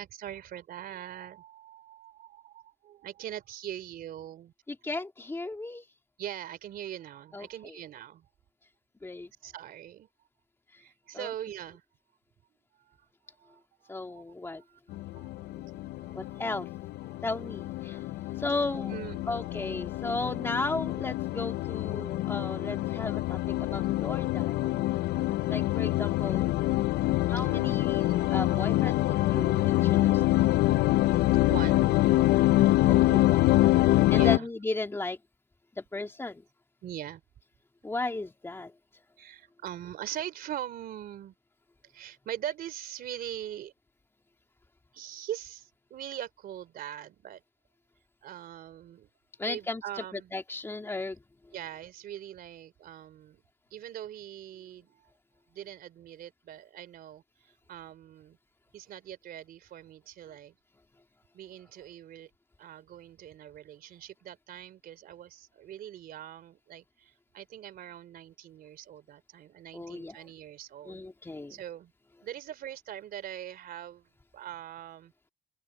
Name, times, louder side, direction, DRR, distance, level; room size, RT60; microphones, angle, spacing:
voice 1, 0.0-4.5 6.2-8.3 9.4-10.1 10.8-11.8 12.8-13.0 13.4-14.2 14.7-14.8 15.1-16.4 17.1-17.5 17.8-18.4 18.9-19.3 23.0-23.3 24.3-24.7 25.1-25.5 27.0-27.5 28.0-28.6 30.4-30.6 31.1-32.5 32.8-33.0 34.0-34.5 36.8-37.2 39.2-41.3 41.9-43.7 44.9-47.4 48.2-49.1 49.4-50.3 51.5-53.4 53.7-55.1 55.5-58.4 58.7-60.5 61.3-62.3 62.6-71.0 71.5-71.9 72.2-74.1 74.3-75.1, right 11 dB, 60° right, 3.2 m, -42 dB
voice 2, 4.7-5.9 7.3-7.8 9.0-9.3 10.7-10.8 11.1-11.3 13.9-14.6 16.1-16.7 17.2-18.0 18.4-19.0 19.3-24.6 25.5-26.5 27.3-30.5 32.9-33.6 34.1-35.2 35.8-36.4 37.8-38.7 49.4-49.8 50.3-51.2 69.7-70.3 70.9-71.5, left 2 dB, 15° left, 2.4 m, -35 dB
sound 1, 14.9-34.4, left 17 dB, 70° left, 0.5 m, -26 dB
open air
cardioid pair, 110°, 17 cm